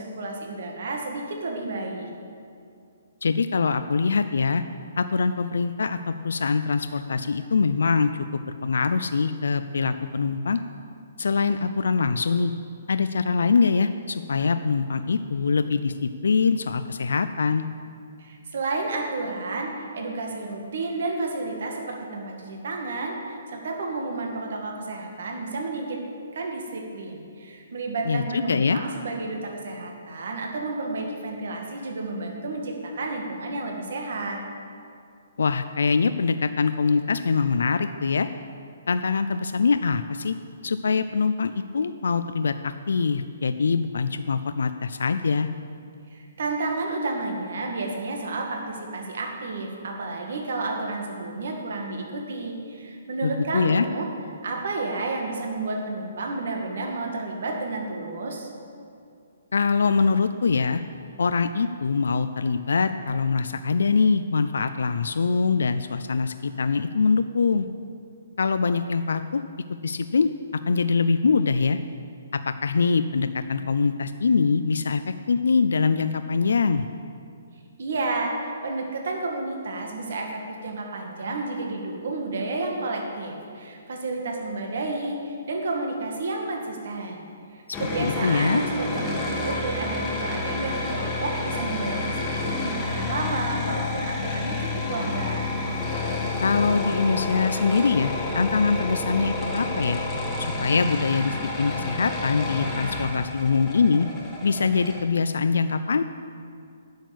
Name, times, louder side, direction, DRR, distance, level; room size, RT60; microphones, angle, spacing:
voice 1, 0.0-2.1 18.2-26.0 26.3-34.4 46.1-54.1 54.4-58.5 77.8-87.2 87.5-95.5, right 3 dB, 60° right, 1 dB, 1.8 m, -31 dB
voice 2, 3.2-4.6 5.0-10.6 11.2-12.5 12.9-17.7 28.1-28.8 35.4-38.3 38.9-40.4 40.6-45.5 53.2-53.8 59.5-60.8 61.2-67.7 68.4-69.4 69.8-70.3 70.7-71.8 72.5-75.0 75.3-76.9 87.7-88.6 96.4-100.0 100.4-104.1 104.4-106.0, left 5 dB, 85° left, 10 dB, 0.4 m, -23 dB
sound 1, 87.7-105.0, left 2 dB, 10° left, 1.3 m, -30 dB
10.5 x 6.4 x 8.3 m, 2.4 s
hypercardioid pair, 170°, 0 cm